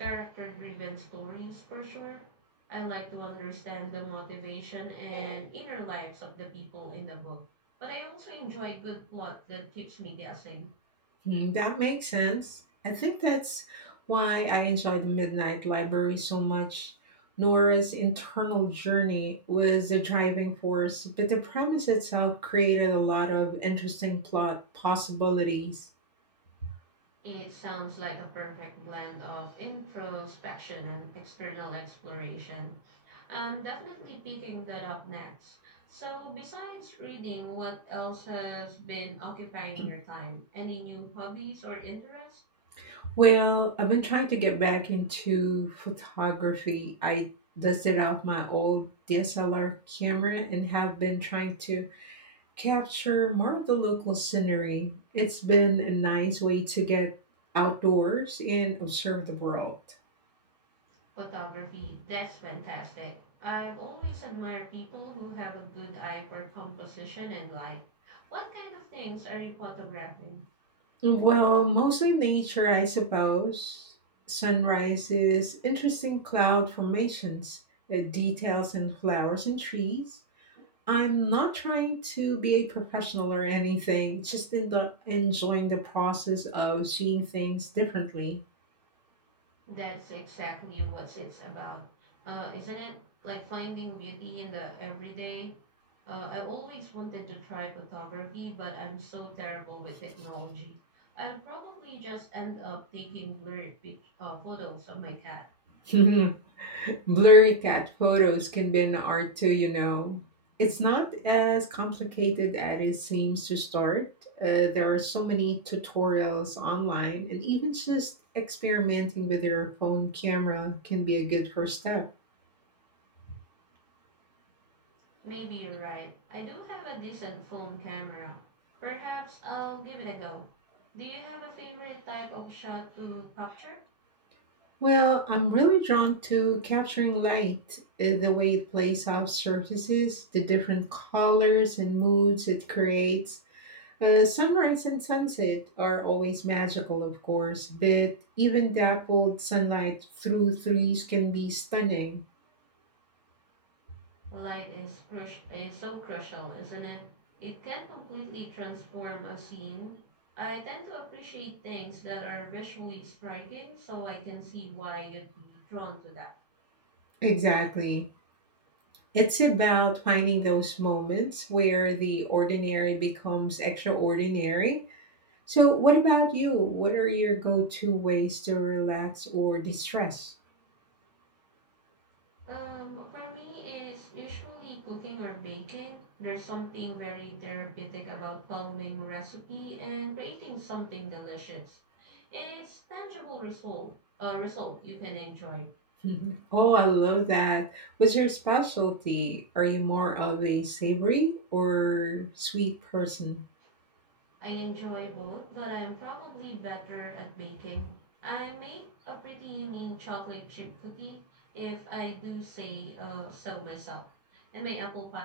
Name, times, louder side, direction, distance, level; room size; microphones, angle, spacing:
voice 1, 0.0-2.3 2.7-7.4 7.8-10.7 27.2-42.4 61.1-70.5 89.7-95.6 96.1-105.5 125.2-128.5 128.8-130.5 130.9-133.8 154.3-160.1 160.4-166.3 182.5-195.7 204.4-215.2, right 4 dB, 25° right, 1.5 m, -40 dB
voice 2, 11.3-12.6 12.8-16.9 17.4-24.6 24.8-25.8 39.8-39.9 42.8-47.3 47.6-52.3 52.6-57.1 57.5-59.7 71.0-73.9 74.3-77.6 77.9-80.0 80.9-88.4 105.9-110.2 110.6-114.1 114.4-122.0 134.8-137.6 138.0-148.1 148.4-149.9 150.2-152.2 167.2-168.1 169.1-174.8 175.5-180.3 196.0-203.4, right 3 dB, 90° right, 1.7 m, -26 dB
5.9 x 2.7 x 2.5 m
hypercardioid pair, 170°, 21 cm